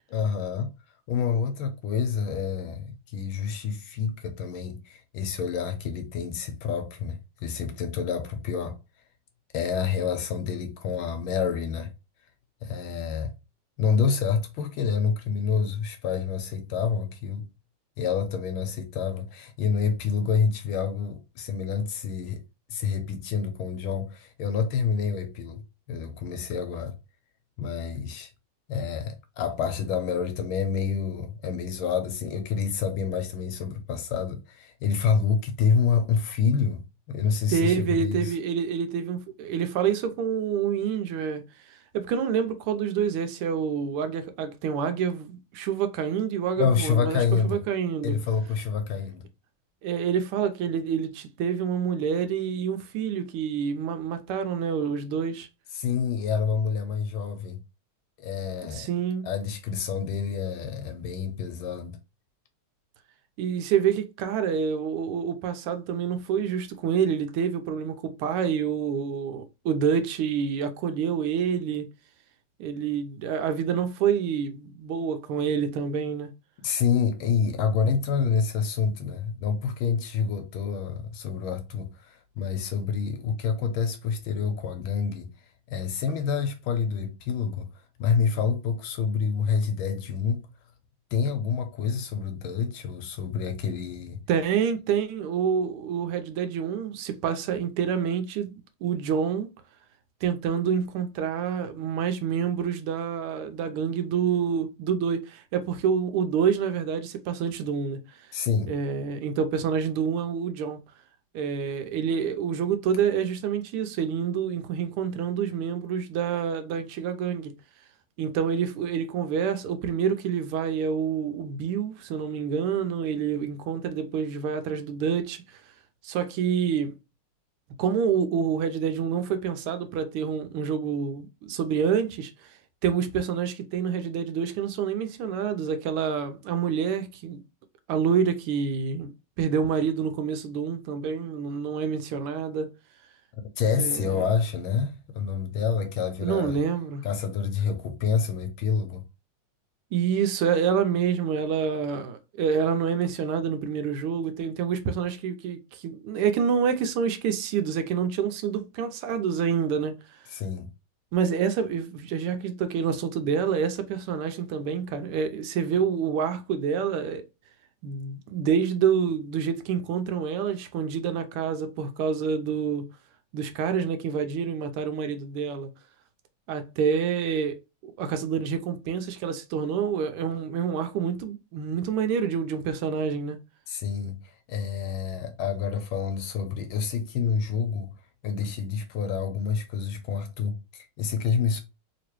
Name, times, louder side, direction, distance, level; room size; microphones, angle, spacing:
voice 1, 0.1-0.7 1.1-8.8 9.5-11.9 12.6-13.3 13.8-17.5 18.0-22.4 22.7-25.6 25.9-27.0 27.6-28.3 28.7-36.8 37.1-38.3 46.6-47.7 48.0-49.3 55.7-57.6 58.2-58.9 59.2-62.0 76.6-85.3 85.7-87.7 88.0-90.4 91.1-94.2 108.3-108.7 143.4-146.6 147.0-149.0 160.3-160.7 183.7-187.9 188.2-191.6, left 6 dB, 80° left, 1.4 m, -28 dB
voice 2, 37.5-41.4 41.7-48.2 49.8-55.5 58.7-59.2 63.4-71.9 72.6-76.3 94.3-98.5 98.8-99.5 100.2-108.0 108.7-110.8 111.3-117.5 118.2-125.4 126.0-126.9 127.8-132.3 132.8-137.4 137.9-139.1 139.4-142.7 143.8-144.2 146.2-147.0 149.9-160.0 161.1-167.2 167.8-172.9 173.3-175.7 176.5-177.6 177.8-183.4, right 7 dB, 90° right, 1.6 m, -27 dB
3.5 x 2.9 x 2.9 m
omnidirectional pair, 2.4 m